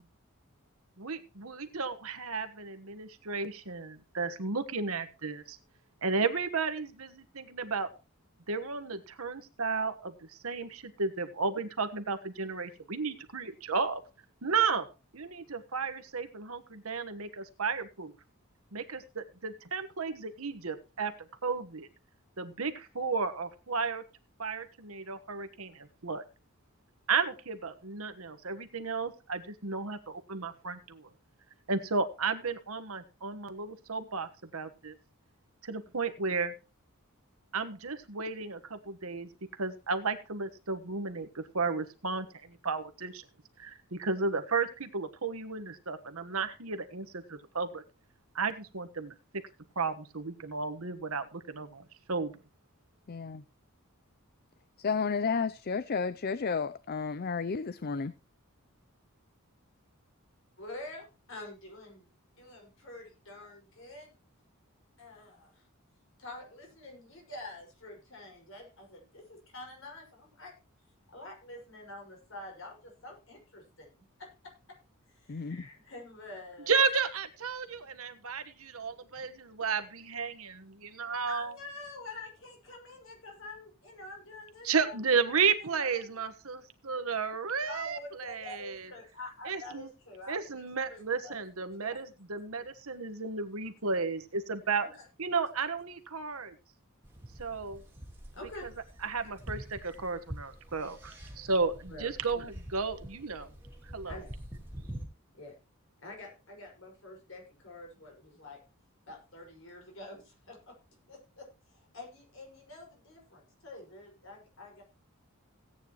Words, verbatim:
we we don't have an administration that's looking at this, and everybody's busy thinking about they're on the turnstile of the same shit that they've all been talking about for generations. We need to create jobs. No, you need to fire safe and hunker down and make us fireproof. Make us the, the ten plagues of Egypt after COVID. The big four are fire, fire, tornado, hurricane, and flood. I don't care about nothing else. Everything else, I just know how to open my front door. And so I've been on my on my little soapbox about this to the point where I'm just waiting a couple days because I like to let stuff ruminate before I respond to any politicians. Because they're the first people to pull you into stuff, and I'm not here to answer to the public. I just want them to fix the problem so we can all live without looking over our shoulder. Yeah. So I wanted to ask Jojo, Jojo, um, how are you this morning? Well, I'm doing doing pretty darn good. Uh, talk, listening to you guys for a change. I, I said, this is kind of nice. I like, I like listening on the side. Y'all just so interesting. Mm-hmm. But, Jojo, I told you, and I invited you to all the places where I be hanging, you know. I know, and I can't come in there because I'm, you know, I'm doing this. Ch- the replays, my sister, the replays. Oh, it's, it's, me- listen, the, medicine, the medicine is in the replays. It's about, you know, I don't need cards. So, okay. Because I, I had my first deck of cards when I was twelve. So, right. Just go, go, you know. Hello. I, yeah. I got I got my first deck of cards, what it was like about thirty years ago. So and you and you know the difference too. There, I I got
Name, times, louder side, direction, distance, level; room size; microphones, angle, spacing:
voice 1, 1.0-5.6 6.0-7.9 8.5-14.0 14.4-14.9 15.1-18.1 18.7-21.1 21.4-21.9 22.4-24.0 24.4-26.2 27.1-31.1 31.7-34.9 35.6-36.5 37.5-39.3 39.6-43.2 43.6-47.8 48.3-49.1 49.7-51.8 52.1-52.4 76.7-81.5 84.6-88.9 89.4-89.9 90.3-94.9 95.2-96.5 97.4-97.8 99.0-103.5 103.9-104.2, right 4 dB, 75° right, 1.4 m, -33 dB
voice 2, 53.1-53.4 54.8-58.1 75.3-75.6, left 5 dB, 45° left, 0.4 m, -32 dB
voice 3, 60.6-62.1 62.4-64.2 65.0-65.6 66.2-70.5 71.1-73.9 74.2-74.5 75.1-76.8 79.2-79.4 81.3-86.2 87.7-91.4 91.8-92.0 95.0-95.1 98.3-98.7 101.9-102.5 104.1-104.3 105.3-105.5 106.0-108.6 109.0-110.7 111.1-114.8, left 2 dB, 60° left, 5.6 m, -47 dB
sound 1, 97.0-105.1, right 1 dB, 10° right, 2.5 m, -46 dB
17.0 x 9.1 x 3.0 m
head